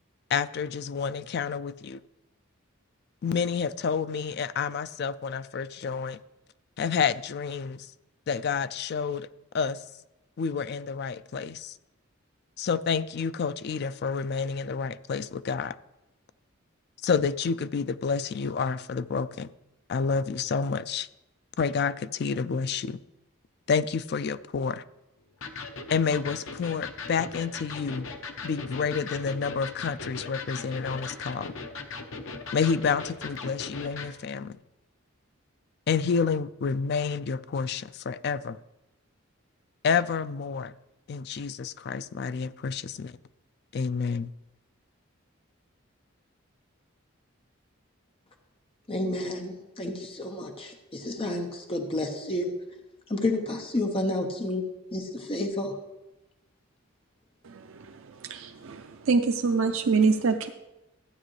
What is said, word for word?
after just one encounter with you. Many have told me, and I myself, when I first joined, have had dreams that God showed us we were in the right place. So thank you, Coach Eden, for remaining in the right place with God so that you could be the blessing you are for the broken. I love you so much. Pray God continue to bless you. Thank you for your pour. And may what's poured back into you be greater than the number of countries represented on this call. May he bountifully bless you and your family. And healing remain your portion forever, evermore, in Jesus Christ's mighty and precious name. Amen. Amen. Thank you so much, Missus Hanks. God bless you. I'm going to pass you over now to Mister Favor. Thank you so much, Minister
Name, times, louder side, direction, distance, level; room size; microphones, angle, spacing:
voice 1, 0.3-2.0 3.2-6.2 6.8-7.9 8.3-9.3 9.5-9.8 10.4-11.7 12.6-15.8 17.0-19.5 19.9-21.1 21.6-23.0 23.7-24.8 25.9-28.1 28.4-31.5 32.5-34.6 35.9-38.6 39.8-40.7 41.1-43.1 43.7-44.3, left 5 dB, 50° left, 0.3 m, -29 dB
Electric guitar, 25.4-34.1, left 4 dB, 70° left, 0.9 m, -39 dB
voice 2, 48.9-52.6 53.1-55.8, left 1 dB, 25° left, 1.0 m, -30 dB
voice 3, 57.4-57.9 58.2-60.5, right 4 dB, 70° right, 0.5 m, -25 dB
14.0 x 8.9 x 3.2 m
head